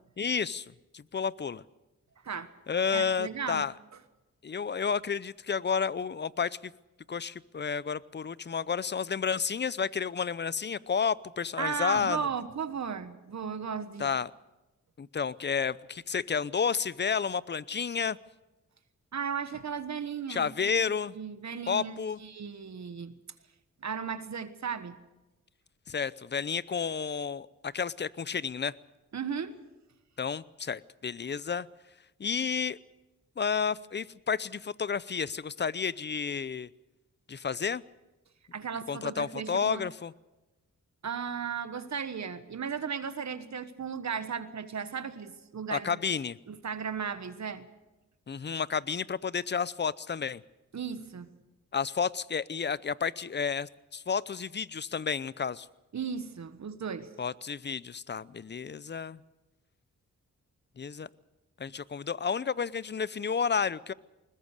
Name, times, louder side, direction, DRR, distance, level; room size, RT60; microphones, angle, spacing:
voice 1, 0.2-1.6 2.7-3.7 4.4-6.7 7.1-12.3 14.0-14.3 15.0-18.2 20.3-21.1 21.7-22.2 25.9-28.7 30.2-31.7 32.2-32.8 33.4-36.7 37.3-37.8 38.9-40.1 45.7-46.4 48.3-50.4 51.7-55.7 57.2-59.2 60.8-61.1 61.6-63.9, left 6 dB, 35° left, 19 dB, 0.6 m, -31 dB
voice 2, 2.9-3.7 11.6-14.1 19.1-20.9 21.1-23.1 23.8-25.0 29.1-29.6 38.5-39.8 41.0-45.9 46.5-47.7 50.7-51.3 55.9-57.1, right 6 dB, 60° right, 11 dB, 1.3 m, -35 dB
21.0 x 20.0 x 6.6 m, 1.0 s
cardioid pair, 70°, 31 cm